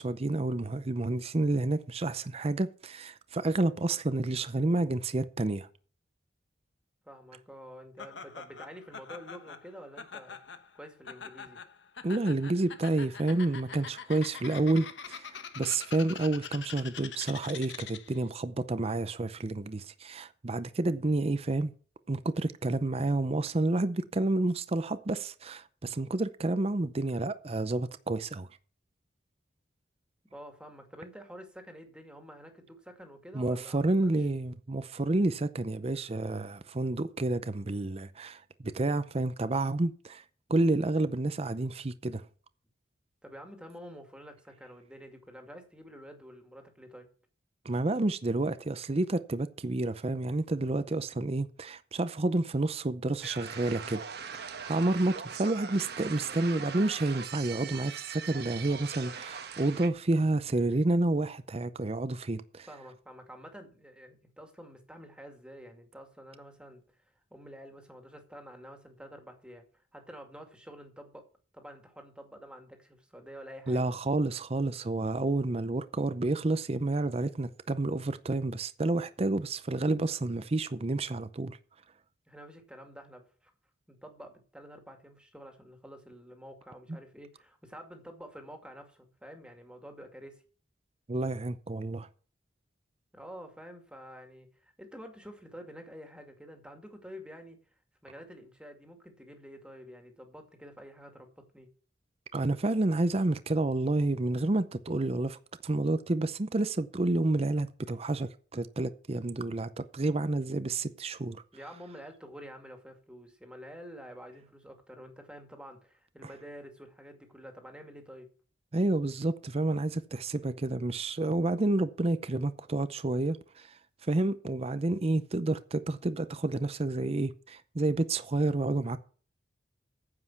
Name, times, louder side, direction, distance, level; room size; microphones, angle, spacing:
voice 1, 0.0-5.7 12.0-21.7 22.1-28.5 33.3-40.2 40.5-42.2 47.6-54.0 54.4-62.7 73.7-81.6 86.9-87.0 91.1-92.1 102.3-111.4 116.2-116.3 118.7-129.0, right 2 dB, 35° right, 0.6 m, -30 dB
voice 2, 7.1-11.6 30.3-34.1 43.2-47.1 62.7-66.8 67.3-71.3 71.5-73.8 82.3-83.5 83.9-90.4 93.1-97.6 98.0-101.7 111.5-118.3, equal, 5° right, 2.2 m, -48 dB
Laughter, 8.0-18.2, left 6 dB, 75° left, 1.2 m, -44 dB
sound 1, 53.2-59.9, right 6 dB, 60° right, 1.2 m, -41 dB
9.7 x 7.9 x 5.9 m
head